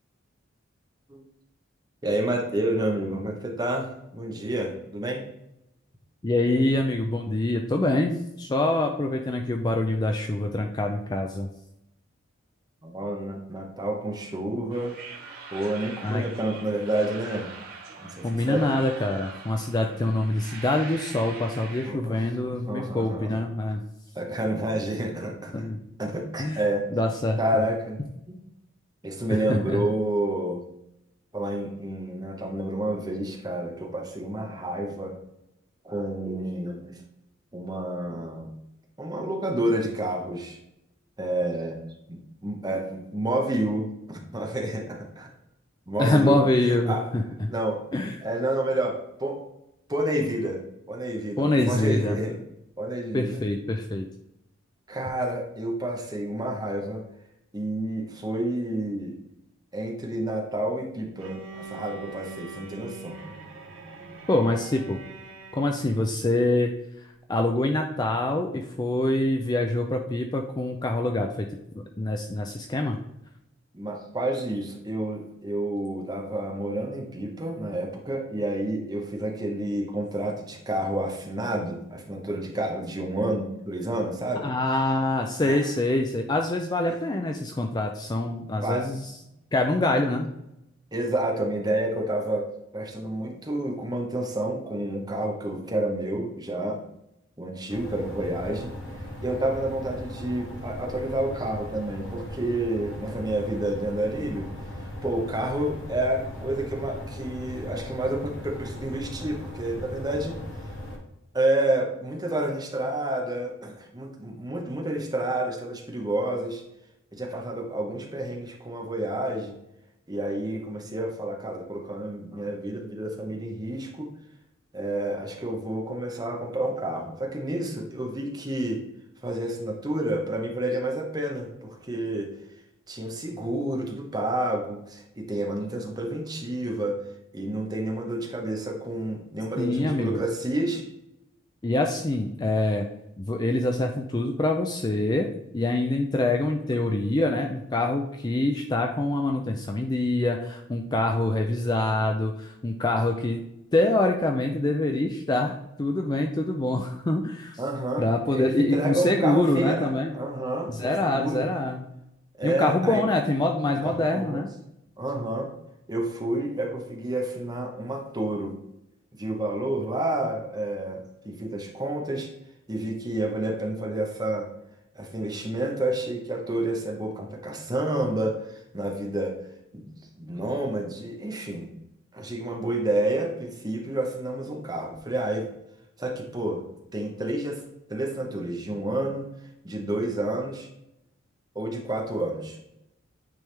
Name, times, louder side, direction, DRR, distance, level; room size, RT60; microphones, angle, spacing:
voice 1, 2.0-5.2 6.5-6.7 12.8-15.0 15.5-17.5 18.0-18.7 19.9-20.0 21.9-23.4 24.1-25.6 26.0-26.9 27.4-28.0 28.3-28.4 29.0-30.6 31.3-35.1 35.8-37.0 37.5-38.5 39.0-40.6 41.2-41.8 42.1-45.3 45.9-46.4 46.9-47.1 47.5-47.8 48.2-49.4 49.9-50.6 50.9-52.4 52.8-53.4 54.9-57.0 57.5-59.2 59.7-63.2 73.7-84.5 85.4-85.7 86.9-87.0 88.6-88.9 90.9-92.5 92.7-96.8 97.4-98.7 99.2-104.5 104.8-110.4 111.3-116.6 117.1-119.5 120.1-124.1 124.7-128.8 129.2-132.3 132.9-137.0 137.3-140.8 157.6-159.9 160.1-161.5 162.4-163.0 163.8-164.5 165.0-165.5 165.9-168.5 169.2-172.3 172.7-174.5 174.9-179.3 179.7-181.7 182.1-185.5 186.0-186.6 186.9-187.6 187.9-189.2 189.6-190.7 191.5-192.6, right 1 dB, 20° right, 1 dB, 0.9 m, -29 dB
voice 2, 6.2-11.5 16.0-16.2 18.2-23.8 25.5-25.9 26.4-26.6 26.9-27.4 29.3-29.8 46.0-47.5 47.9-48.2 51.4-52.4 53.1-54.1 64.3-65.0 65.5-66.7 67.0-71.5 71.8-73.0 84.4-89.1 89.5-90.3 139.6-140.2 141.6-142.9 143.2-153.4 153.7-157.6 158.0-160.1 160.7-161.9 162.4-164.5, left 2 dB, 20° left, 4 dB, 0.4 m, -25 dB
sound 1, 14.7-21.9, right 4 dB, 45° right, 1.4 m, -43 dB
Bowed string instrument, 61.2-66.1, right 3 dB, 70° right, 1.2 m, -42 dB
sound 2, 97.7-111.0, left 1 dB, 60° left, 1.4 m, -38 dB
9.2 x 3.5 x 3.3 m, 0.83 s
head